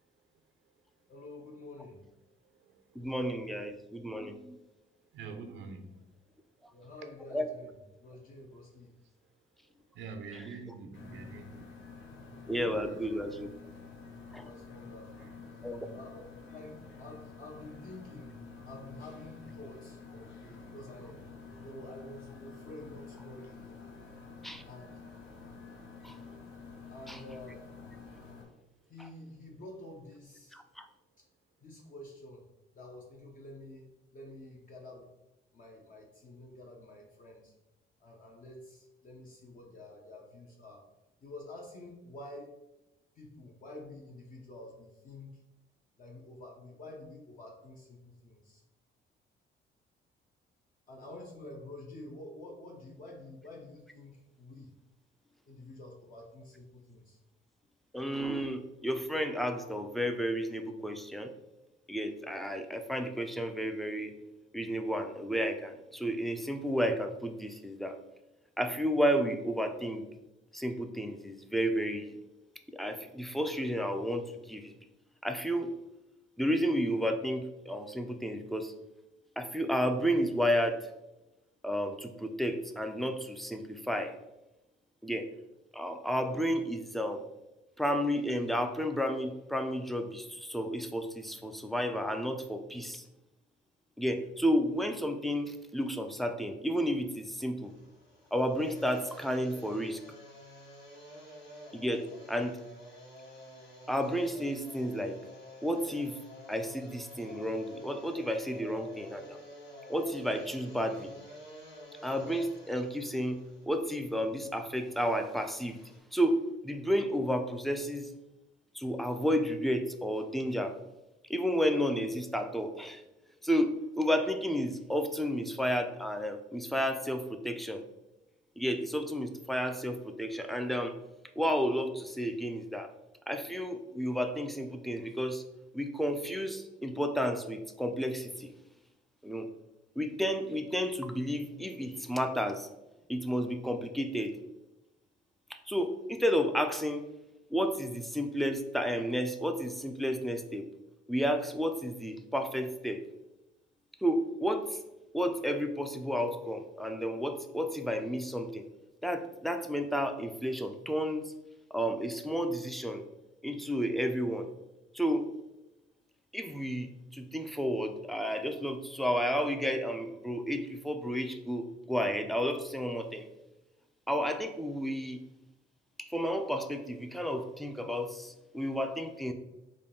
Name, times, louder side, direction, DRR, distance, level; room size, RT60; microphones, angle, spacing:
voice 1, 1.1-2.0 6.7-8.9 12.9-13.4 14.4-15.3 15.9-16.2 16.5-18.3 18.7-21.2 21.6-23.8 24.6-25.0 26.9-27.6 28.9-30.6 31.6-32.4 32.7-33.9 34.1-35.1 35.5-37.5 38.0-40.8 41.2-42.5 43.2-45.4 46.0-48.6 50.9-54.7 55.5-57.2, left 1 dB, 45° left, -1 dB, 0.6 m, -49 dB
voice 2, 2.4-3.0 5.1-6.1 9.9-12.0 12.3-12.5 13.7-13.8 14.2-14.4 15.2-15.3 20.6-20.7, right 4 dB, 75° right, 6 dB, 0.5 m, -46 dB
voice 3, 3.0-4.6 7.3-7.5 12.5-13.5 14.3-14.5 15.6-15.9 24.4-24.6 26.0-26.2 27.1-27.2 29.0-29.1 30.5-30.9 57.9-61.3 61.9-64.1 64.5-68.0 68.6-70.1 70.5-72.1 72.7-74.7 75.2-75.8 76.4-78.7 79.4-80.9 81.6-84.1 85.0-85.3 85.7-87.2 87.8-93.1 94.0-97.7 98.3-100.0 101.7-102.6 103.9-105.2 105.6-106.2 106.5-109.4 109.9-111.1 112.0-115.8 116.1-118.1 118.7-120.8 121.3-123.0 123.4-127.8 128.6-131.0 131.4-132.9 133.3-135.4 135.7-138.5 139.2-139.5 140.0-142.7 143.1-144.4 145.5-147.1 147.5-150.7 151.1-153.0 154.0-154.8 155.1-158.7 159.0-161.3 161.7-163.0 163.4-164.5 164.9-165.3 166.3-173.3 174.1-175.2 176.0-179.3, equal, ahead, 6 dB, 0.3 m, -32 dB
sound 1, 10.9-28.4, left 4 dB, 80° left, 0.9 m, -49 dB
sound 2, 97.6-116.0, equal, 60° left, 1.3 m, -50 dB
3.6 x 2.2 x 3.6 m, 0.95 s
cardioid pair, 90°, 20 cm